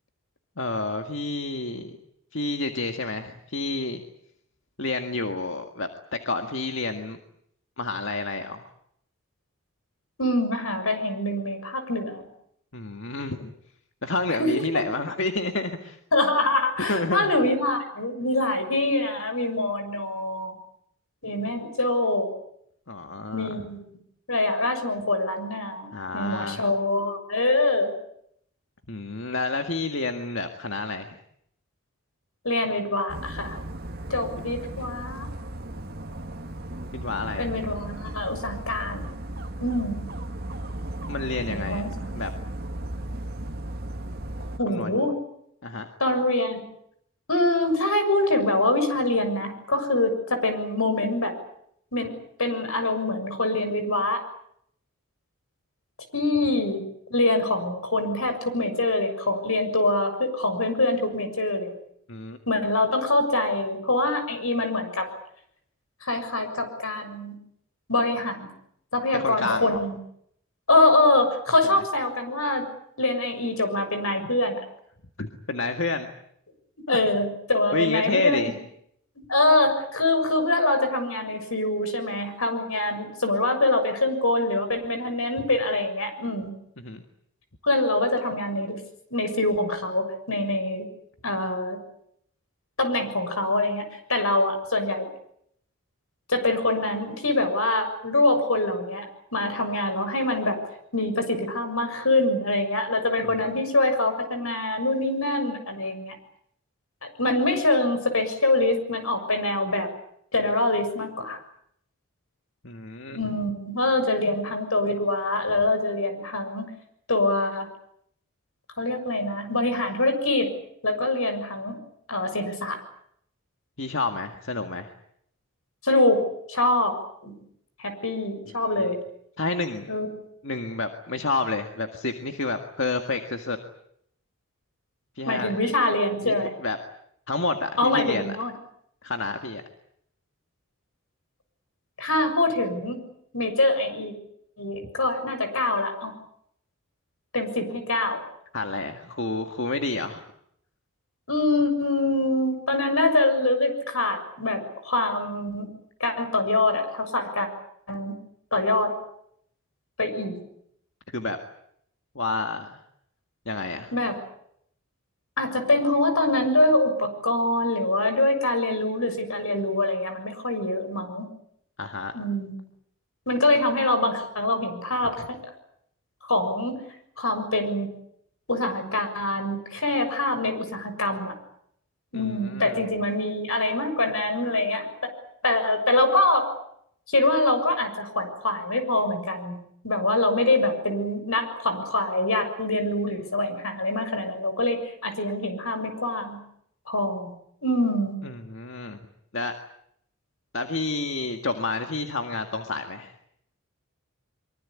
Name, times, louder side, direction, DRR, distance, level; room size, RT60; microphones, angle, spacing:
voice 1, 0.6-2.0 2.3-4.0 4.8-7.2 7.8-8.7 12.7-13.5 14.0-16.0 16.9-17.3 22.9-23.6 25.9-26.6 28.9-31.2 36.9-37.6 41.1-42.3 44.7-45.0 45.6-45.9 62.1-62.4 69.1-69.8 75.2-76.1 76.9-77.0 77.7-78.5 85.4-85.5 86.8-87.0 103.2-103.4 112.6-113.2 123.8-124.9 128.8-128.9 129.4-129.9 130.4-133.6 135.2-135.6 136.2-136.8 137.3-138.3 139.0-139.6 148.5-150.2 161.1-161.4 162.2-162.8 163.5-163.9 171.8-172.1 182.1-182.9 198.2-199.0 199.3-199.5 200.5-203.1, left 3 dB, 65° left, 6 dB, 1.9 m, -29 dB
voice 2, 10.2-12.2 14.4-14.8 16.1-20.6 21.2-22.3 23.3-23.8 24.3-27.9 32.4-33.6 34.1-35.3 37.4-39.1 39.6-40.1 41.5-41.9 44.6-45.2 46.0-46.6 47.3-51.4 51.9-54.2 56.1-56.8 57.1-61.7 62.5-65.1 66.0-67.4 67.9-68.5 68.9-70.0 70.7-72.7 73.0-74.6 76.9-78.5 79.2-86.5 87.6-88.8 89.1-90.8 91.2-91.8 92.8-95.1 96.3-100.6 100.9-106.1 107.0-109.9 110.3-111.4 113.1-116.7 117.1-117.7 118.8-120.5 120.8-121.8 122.1-122.8 125.8-126.2 126.5-127.0 127.2-127.3 127.8-129.0 129.9-130.1 135.3-136.5 137.8-138.5 142.0-143.0 143.3-144.1 144.6-146.1 147.3-148.2 151.3-155.7 156.0-157.5 157.9-158.1 158.5-158.9 160.0-160.4 163.9-164.2 165.4-171.3 172.1-172.6 173.3-175.4 176.2-176.8 177.2-177.9 178.5-181.4 182.1-184.9 185.4-186.5 187.1-189.6 189.8-196.4 196.9-197.3 197.6-198.2, left 2 dB, 85° left, 8 dB, 6.8 m, -24 dB
Dog, 33.1-44.6, right 1 dB, 45° right, 2.0 m, -36 dB
24.0 x 24.0 x 8.5 m, 0.70 s
head